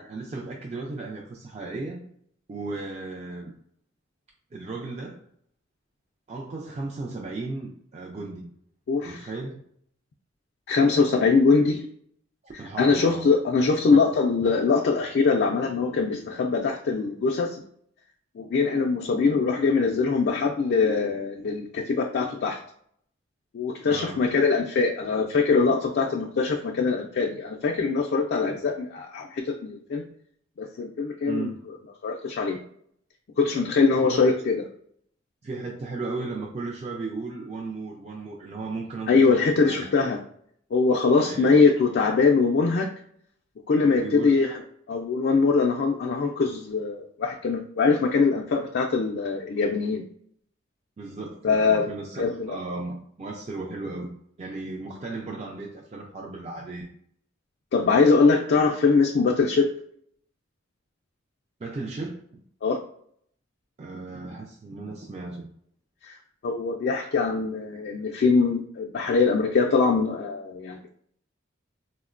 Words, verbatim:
انا لسه متاكد دلوقتي، لا هي قصه حقيقيه. والراجل ده انقذ خمسة وسبعين جندي. اوف. متخيل؟ خمسة وسبعين جندي. في انا الحرب شفت اه. انا شفت اللقطه اللقطه الاخيره اللي عملها، ان هو كان بيستخبى تحت الجثث وبينقل المصابين ويروح جاي منزلهم بحبل آه، للكتيبه بتاعته تحت، واكتشف اه. مكان الانفاق. انا فاكر اللقطه بتاعت انه اكتشف مكان الانفاق دي. انا فاكر ان انا اتفرجت على اجزاء من على حتت من الفيلم، بس الفيلم كامل امم ما اتفرجتش عليه. ما كنتش متخيل ان هو في شيق كده. في حته حلوه قوي لما كل شويه بيقول وان مور وان مور، ان هو ممكن انقذ ايوه واحد الحته دي كمان. شفتها. هو خلاص ايوه. ميت وتعبان ومنهك، وكل ما يبتدي بيقول يح- او وان مور انا هن- انا هنقذ آه، واحد كمان، وعارف مكان الانفاق بتاعت ال- اليابانيين. بالظبط. الفيلم الصراحه فكانت مؤثر وحلو قوي، يعني مختلف برضه عن بقيه افلام الحرب العاديه. طب عايز اقول لك، تعرف فيلم اسمه باتل شيب؟ باتل شيب. اه. أه حاسس ان انا سمعته. هو بيحكي عن آه، ان في البحريه الامريكيه طالعه من آه، يعني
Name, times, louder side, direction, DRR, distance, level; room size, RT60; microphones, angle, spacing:
voice 1, 0.0-2.0 2.5-3.5 4.5-5.2 6.3-8.5 9.0-9.6 12.4-13.3 13.9-14.0 23.8-24.2 31.3-31.6 33.5-33.6 34.0-34.3 35.4-39.9 41.2-41.6 43.8-44.4 51.0-54.1 54.4-56.9 61.6-62.2 63.8-65.5, right 3 dB, 35° right, -1 dB, 0.4 m, -35 dB
voice 2, 8.9-9.2 10.7-11.9 12.8-17.6 18.4-22.6 23.5-30.0 30.6-31.5 32.0-32.6 33.4-34.6 39.1-40.2 40.7-42.9 43.7-44.6 44.9-50.0 51.4-51.9 52.2-52.6 57.7-59.7 62.6-62.8 66.1-66.2 66.4-70.9, left 4 dB, 55° left, 1 dB, 0.3 m, -22 dB
3.6 x 2.1 x 2.4 m, 0.66 s
head